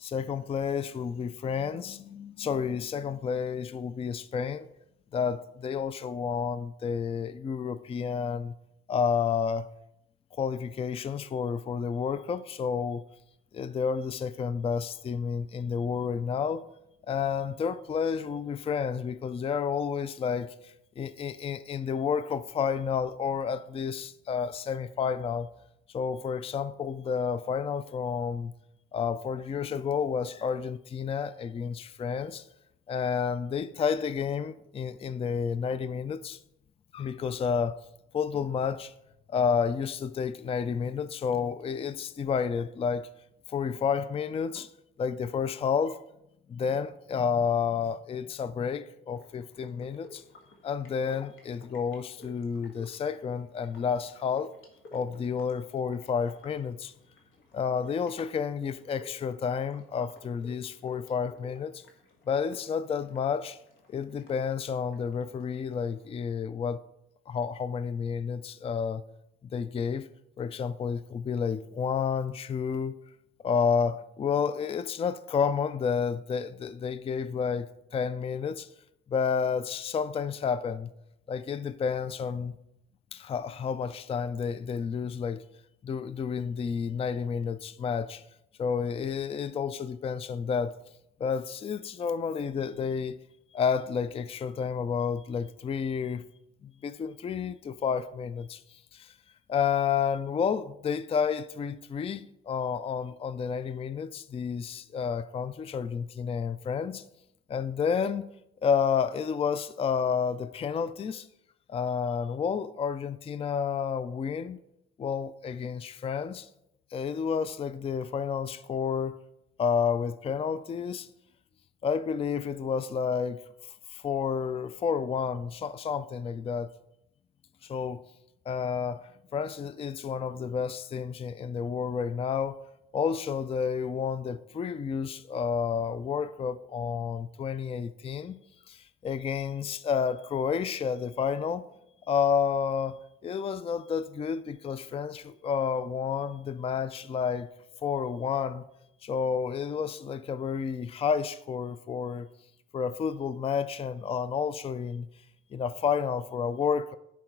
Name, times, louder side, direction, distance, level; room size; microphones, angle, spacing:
voice 1, 0.0-4.7 5.1-8.5 8.9-9.7 10.4-13.0 13.5-16.6 17.1-25.5 25.9-28.5 28.9-32.4 32.9-36.4 36.9-37.8 38.1-38.9 39.3-43.1 43.5-44.7 45.0-46.0 46.5-50.2 50.6-54.5 54.9-56.9 57.5-61.8 62.3-63.6 63.9-66.8 67.3-69.0 69.5-70.1 70.4-73.0 73.4-78.7 79.1-80.9 81.3-82.6 83.1-85.4 85.8-88.2 88.6-90.8 91.2-93.2 93.5-96.2 96.6-99.1 99.5-107.0 107.5-108.3 108.6-111.3 111.7-114.6 115.0-116.5 116.9-119.2 119.6-121.1 121.8-123.4 123.9-126.8 127.6-128.0 128.5-132.6 132.9-138.4 138.7-141.6 142.1-147.5 147.8-148.6 149.0-152.3 152.7-155.1 155.5-157.0, left 6 dB, 30° left, 0.4 m, -30 dB
sound 1, 49.1-66.2, left 1 dB, 75° left, 1.7 m, -56 dB
10.5 x 4.7 x 4.5 m
cardioid pair, 90°, 20 cm